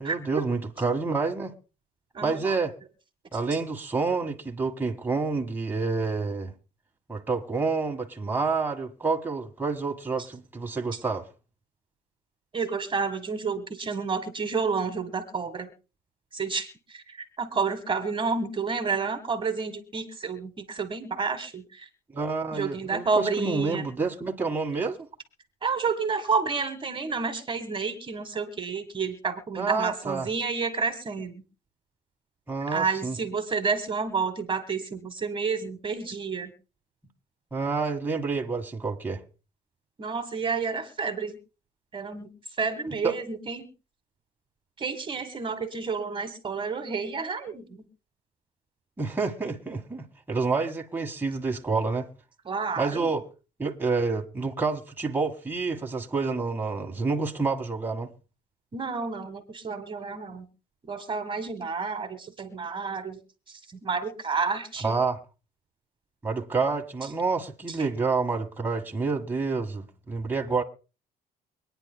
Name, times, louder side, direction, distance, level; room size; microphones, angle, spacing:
voice 1, 0.0-1.5 2.2-2.7 3.3-6.5 7.1-11.2 22.1-25.1 29.6-30.3 32.5-33.2 37.5-39.2 49.0-52.1 52.8-53.2 53.6-58.1 64.8-65.2 66.2-70.6, right 4 dB, 10° right, 1.6 m, -28 dB
voice 2, 2.1-2.6 10.9-11.0 12.5-15.7 16.3-21.9 22.5-23.9 25.6-31.4 32.7-36.5 40.0-41.4 41.9-42.3 42.6-43.7 44.8-47.8 52.4-53.1 58.7-60.5 60.8-63.2 63.5-64.9 67.7-67.9, right 5 dB, 30° right, 1.5 m, -30 dB
24.5 x 9.9 x 2.2 m
cardioid pair, 110°, 17 cm